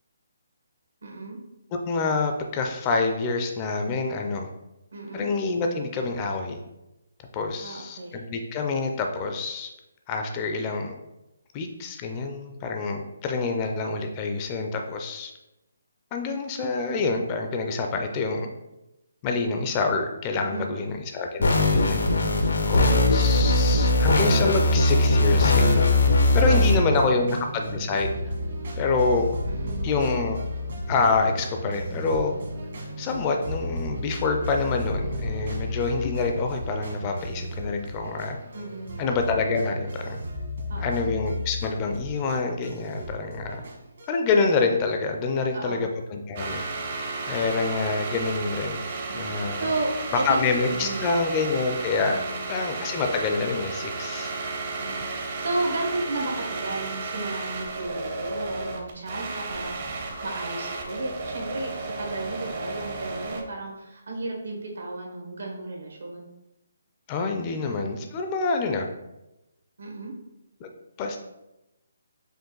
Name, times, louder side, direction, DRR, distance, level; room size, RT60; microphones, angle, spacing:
voice 1, 1.0-1.4 4.9-5.3 7.6-8.3 20.4-20.8 22.0-22.3 26.4-27.2 29.5-29.9 38.5-39.0 40.7-41.2 45.5-45.9 49.1-50.4 50.7-51.0 52.1-52.4 54.8-66.3 69.8-70.1, right 2 dB, 80° right, 0 dB, 1.3 m, -34 dB
voice 2, 1.8-4.5 5.1-6.6 7.3-9.7 10.1-10.9 11.5-15.3 16.1-18.5 19.2-22.1 22.7-22.8 23.1-25.9 26.3-28.1 28.8-29.3 29.8-30.4 30.9-32.3 33.0-38.4 39.0-40.2 40.8-43.6 44.1-46.6 47.3-48.8 49.1-49.7 50.1-52.2 52.5-54.3 67.1-68.9 70.6-70.7 71.0-71.2, left 4 dB, 25° left, 4 dB, 0.4 m, -27 dB
sound 1, 21.4-26.8, left 2 dB, 80° left, 0.7 m, -20 dB
sound 2, 26.5-44.1, left 1 dB, 65° right, 1.4 m, -33 dB
sound 3, 46.4-63.4, right 3 dB, 40° right, 0.6 m, -33 dB
5.1 x 2.4 x 3.8 m, 0.94 s
hypercardioid pair, 165°, 0 cm